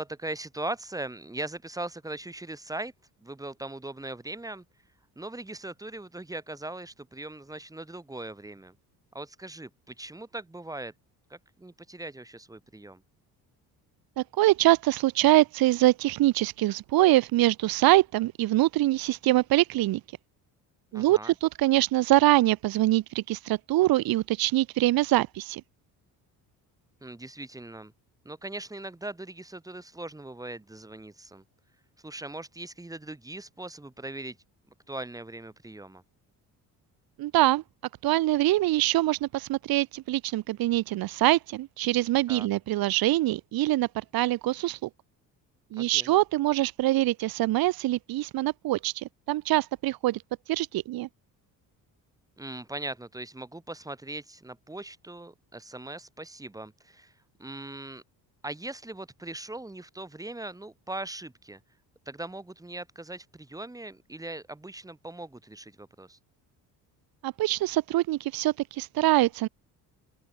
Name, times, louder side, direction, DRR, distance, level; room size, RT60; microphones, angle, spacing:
voice 1, 0.0-2.9 3.2-4.6 5.2-8.7 9.1-10.9 11.3-13.0 20.9-21.3 27.0-27.9 28.2-31.4 32.0-34.4 34.9-36.0 42.3-42.5 45.8-46.1 52.4-57.1 57.4-58.0 58.4-61.6 62.1-66.2, right 2 dB, 10° right, 5.9 m, -40 dB
voice 2, 14.2-20.0 20.9-25.6 37.2-37.6 38.0-44.9 45.7-51.1 67.2-69.5, right 16 dB, 70° right, 1.6 m, -24 dB
open air
cardioid pair, 150°, 37 cm